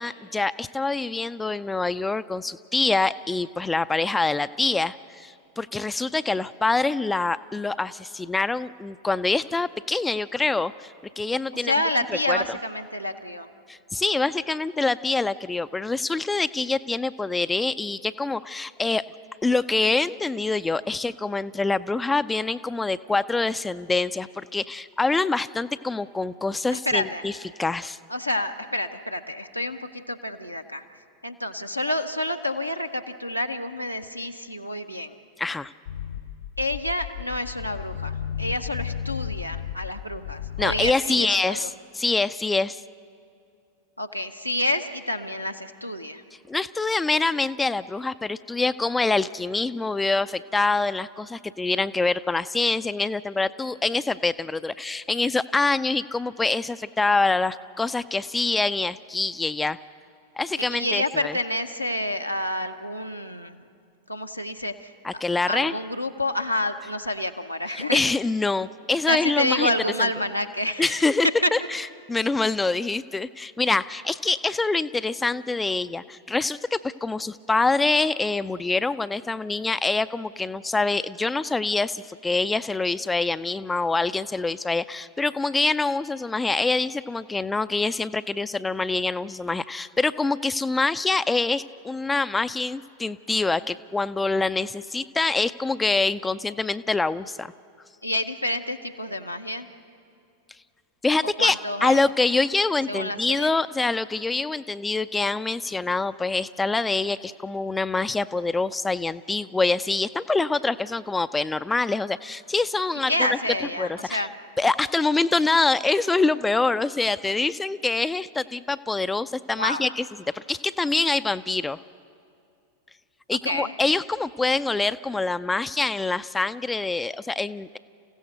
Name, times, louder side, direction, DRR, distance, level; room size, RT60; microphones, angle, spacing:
voice 1, 0.0-11.7 12.3-12.4 13.7-19.0 19.4-27.3 27.6-28.0 35.4-35.7 40.6-42.8 46.5-59.8 60.4-61.4 65.0-65.7 67.7-69.7 70.0-70.1 70.8-97.5 101.0-113.4 113.8-114.3 114.6-120.0 120.3-121.8 123.3-127.8, left 3 dB, 10° left, 13 dB, 0.4 m, -25 dB
voice 2, 11.5-13.5 26.7-27.2 28.1-30.8 31.2-35.1 36.6-41.7 44.0-46.2 60.6-63.6 64.1-65.2 65.5-68.0 69.1-71.0 71.4-71.5 98.0-99.7 101.2-102.0 102.9-103.5 113.1-114.3 119.6-119.8 123.4-123.7, left 1 dB, 90° left, 5 dB, 0.9 m, -28 dB
sound 1, 35.9-40.9, left 9 dB, 60° left, 0.6 m, -34 dB
29.5 x 15.5 x 6.7 m, 2.5 s
figure-of-eight pair, 90°, 0 cm